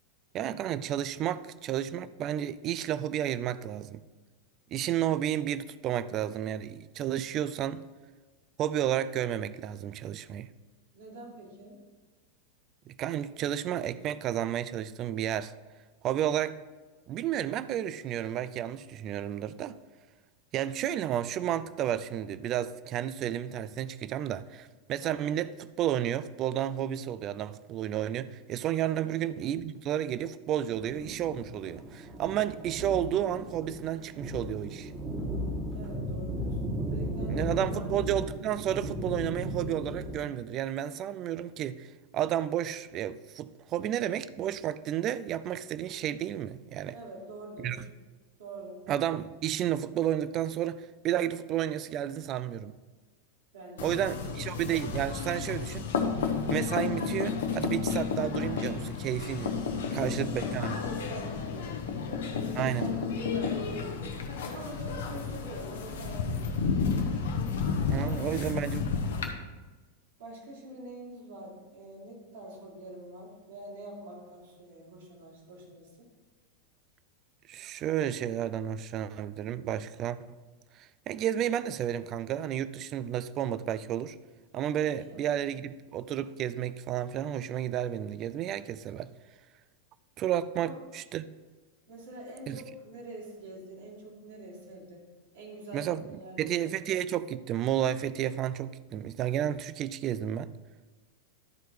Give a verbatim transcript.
Yani kanka çalışmak, çalışmak bence işle hobi ayırmak lazım. İşinle hobiyi bir tutmamak lazım. Yani çalışıyorsan hobi olarak görmemek lazım çalışmayı. Neden peki? Kanka çalışma ekmek kazanmaya çalıştığım bir yer. Hobi olarak bilmiyorum, ben böyle düşünüyorum. Belki yanlış düşünüyorumdur da. Yani şöyle, ama şu mantık da var şimdi. Biraz kendi söylediğimin tersine çıkacağım da. Mesela millet futbol oynuyor. Futboldan hobisi oluyor. Adam futbol oyunu oynuyor. E son yarın öbür gün iyi bir noktalara geliyor. Futbolcu oluyor. İşi olmuş oluyor. Ama ben işi olduğu an hobisinden çıkmış oluyor o iş. Evet, doğru diyorsun. Burada Yani eklenecek adam ama futbolcu olduktan sonra futbol oynamayı hobi olarak görmüyordur. Yani ben sanmıyorum ki adam boş e, fut- hobi ne demek? Boş vaktinde yapmak istediğin şey değil mi? Yani evet, doğru diyorsun. Doğru. adam işinle futbol oynadıktan sonra bir daha gidip futbol oynayası geldiğini sanmıyorum. Bence O de. yüzden iş hobi değil. Yani sen şöyle düşün. Mesain bitiyor. Hadi bir iki saat daha durayım diyor musun? Keyfi karşılık bekleme. Aynen. Ha, o yüzden bence Başka şimdi neyimiz var? Ee, ne tarz hobilerin var? Veya ne yapmaktan e, hoşlanarsın, hoşlanırsın? şöyle şeylerden hoşlanabilirim. Başka? Ya gezmeyi ben de severim kanka. Hani yurt dışında nasip olmadı, belki olur. Ama böyle bir yerlere gidip oturup gezmek falan filan hoşuma gider benim de. Gezmeyi herkes sever. Tur atmak işte. Mesela en çok neresi gezdin? En çok nereyi sevdin? En güzel Mesela gittiğin yer Fethiye, neresi? Fethiye'ye çok gittim. Muğla, Fethiye falan çok gittim. İşte genel Türkiye içi gezdim ben.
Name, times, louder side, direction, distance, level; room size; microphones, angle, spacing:
voice 1, 0.3-4.0 4.7-7.9 8.6-10.5 12.9-15.5 16.0-16.6 17.1-19.8 20.5-34.9 37.3-41.9 42.1-47.0 47.6-47.8 48.9-52.7 53.8-55.9 56.5-59.6 59.9-60.8 62.6-62.9 67.9-68.9 77.5-80.2 80.8-84.2 84.5-89.1 90.2-91.3 92.5-92.6 95.7-96.0 96.4-100.5, right 11 dB, 35° right, 0.3 m, -31 dB
voice 2, 10.9-11.8 28.9-29.1 35.7-37.9 46.9-47.7 48.4-48.8 53.5-54.6 59.9-64.2 64.5-66.7 68.0-68.5 70.2-76.1 84.9-85.3 90.6-90.8 91.9-95.0 95.3-96.6, right 1 dB, 60° right, 2.2 m, -45 dB
sound 1, 30.7-40.2, equal, 20° right, 1.3 m, -36 dB
sound 2, 53.8-69.3, left 5 dB, 60° left, 0.9 m, -32 dB
12.0 x 4.6 x 4.5 m
figure-of-eight pair, 90°, 0 cm